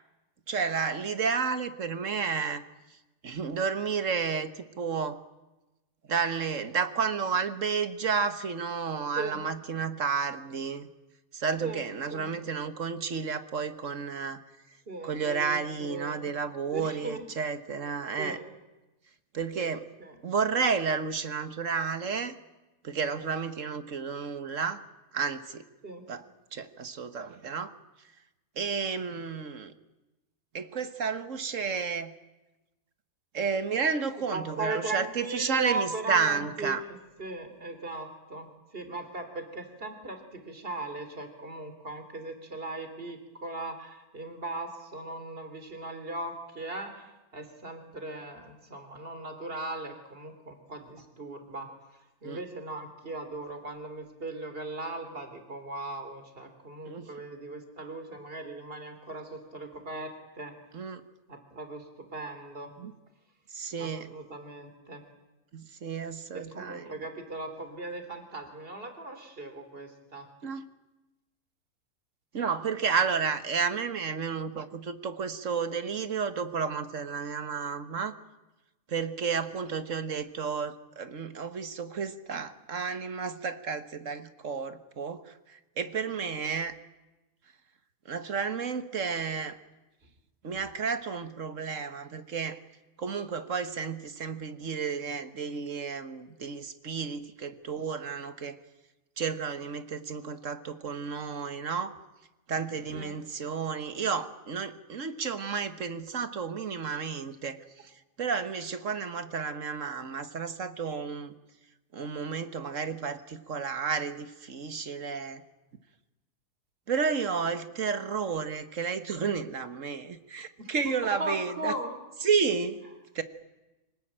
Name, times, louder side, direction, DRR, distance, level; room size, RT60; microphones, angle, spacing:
voice 1, 0.5-2.6 3.2-5.2 6.1-10.9 11.3-14.4 15.0-18.4 19.3-19.9 20.2-22.3 22.8-24.8 25.1-25.6 26.1-26.2 26.5-27.7 28.6-29.7 30.5-32.1 33.3-36.8 52.2-52.4 56.9-57.1 60.7-61.0 62.8-62.9 63.5-64.1 65.5-67.0 70.4-70.6 72.3-78.1 78.9-86.7 88.1-89.6 90.4-92.6 93.0-98.6 99.2-101.9 102.5-107.6 108.2-111.4 111.9-115.4 116.9-121.8 122.2-122.8 123.1-123.2, right 5 dB, 55° right, 11 dB, 1.7 m, -31 dB
voice 2, 14.9-16.3 16.7-17.2 18.2-18.4 19.6-19.7 20.0-20.1 25.8-26.0 34.3-47.0 47.3-51.7 52.2-60.5 61.3-62.7 63.8-65.0 66.3-70.3 102.9-103.2 120.6-121.9, right 2 dB, 35° right, 7 dB, 3.4 m, -38 dB
26.0 x 19.0 x 8.9 m, 1.0 s
omnidirectional pair, 1.6 m